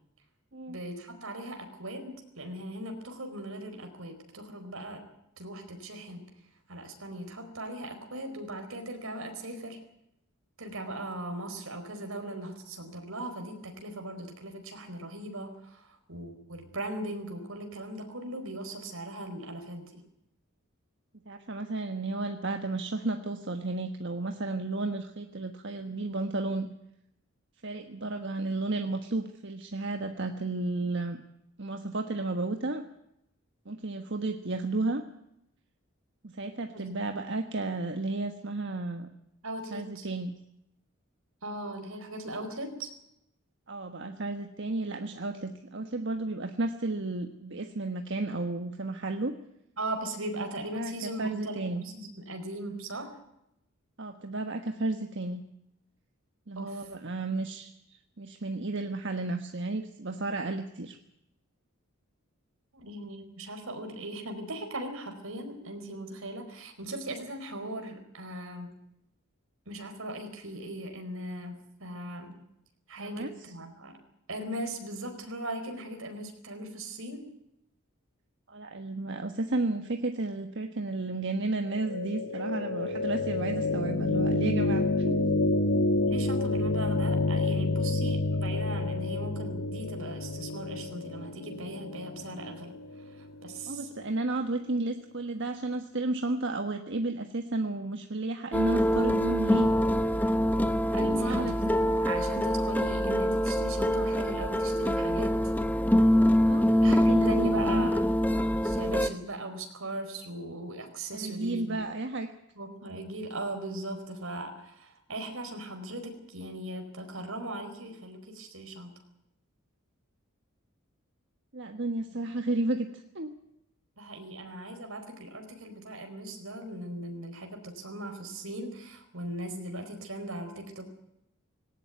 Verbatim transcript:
إمم. بيتحط عليها أكواد، لأن هي هنا بتخرج من غير الأكواد، بتخرج بقى تروح تتشحن على أسبانيا، يتحط عليها أكواد، وبعد كده ترجع بقى تسافر، ترجع بقى مصر أو كذا دولة اللي هتتصدر لها. فدي التكلفة برضو، تكلفة شحن رهيبة، والبراندنج وكل الكلام ده كله بيوصل سعرها للألافات دي. انت عارفة مثلا ان هو بعد ما الشحنة توصل هناك، لو مثلا لون الخيط اللي اتخيط بيه البنطلون فارق درجة عن اللون المطلوب في الشهادة بتاعت المواصفات اللي مبعوثة، ممكن يرفضوا ياخدوها، وساعتها بتتباع بقى ك اللي هي اسمها الفرز تاني. اه اللي هي الحاجات الاوتلت. اه بقى الفرز التاني، لا مش اوتلت، الاوتلت برضو بيبقى في نفس ال... باسم المكان او في محله. اه بس بيبقى تقريبا سيزون مختلف او سيزون قديم، صح؟ اه بتبقى بقى كفرز تاني، اللي هو بقى مش مش من ايد المحل نفسه يعني، بس بسعر اقل كتير. يعني مش عارفة اقول ايه، احنا بنضحك علينا حرفيا. انتي متخيلة؟ انت شفتي اساسا حوار آه مش عارفة رأيك فيه ايه، ان في حاجة ارماس، بالظبط برافو عليكي، ان حاجة ارماس بتتعمل في الصين. اه لا الم... اساسا فكرة البيرتن اللي مجننة الناس دي الصراحة انا لحد دلوقتي ببقى عايزة استوعبها، اللي هو ليه يا جماعة؟ ليه شنطة بالمبلغ ده؟ يعني بصي، بعيدا عن ان هي ممكن دي تبقى استثمار قشطة، انتي لما تيجي تبيعيها تبيعها بسعر اغلى، بس اه بس ان انا اقعد ويتنج ليست كل ده عشان استلم شنطة او اتقبل اساسا ومش ليا حق ان انا اختار الهدوم ليه؟ عشان تدخلي ان انت تشتري شنطة محتاجة الاول تشتري حاجات حاجات تانية بقى، شباشب بقى وسكارفز واكسسوارز بقى اي حاجة رجيل. اه بالظبط، ف اي حاجة عشان حضرتك يعني يتكرموا عليكي ويخلوكي تشتري شنطة. لا دنيا الصراحة غريبة جدا. ده حقيقي. انا عايزه ابعتلك الارتيكل بتاع ارمس ده، ان إن الحاجه بتتصنع في الصين، والناس دلوقتي ترند على التيك توك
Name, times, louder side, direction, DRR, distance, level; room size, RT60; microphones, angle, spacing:
voice 1, 0.7-5.1 5.4-6.2 6.7-9.8 10.6-20.0 36.7-37.2 39.4-40.1 41.4-42.9 49.8-53.2 56.5-56.9 62.7-68.7 69.7-72.4 72.9-74.0 74.3-77.3 82.5-82.6 86.1-93.9 100.9-101.6 101.9-105.4 106.7-108.1 108.6-111.8 112.6-118.9 122.1-122.2 124.0-130.9, right 1 dB, 90° right, 5 dB, 4.6 m, -39 dB
voice 2, 21.2-26.7 27.6-31.2 31.6-32.8 33.6-35.0 36.2-39.1 39.7-40.3 43.7-49.3 50.3-50.4 50.7-50.9 51.2-51.8 54.0-55.4 56.5-57.7 58.2-61.0 73.0-73.3 78.5-85.2 93.7-100.0 101.0-101.7 106.4-107.9 111.1-112.3 121.5-123.3, right 2 dB, 60° right, 6 dB, 1.4 m, -33 dB
sound 1, 81.7-93.8, left 2 dB, 80° left, 1.8 m, -29 dB
sound 2, 98.5-109.1, equal, 10° left, 1.0 m, -25 dB
18.5 x 18.5 x 9.4 m, 0.80 s
head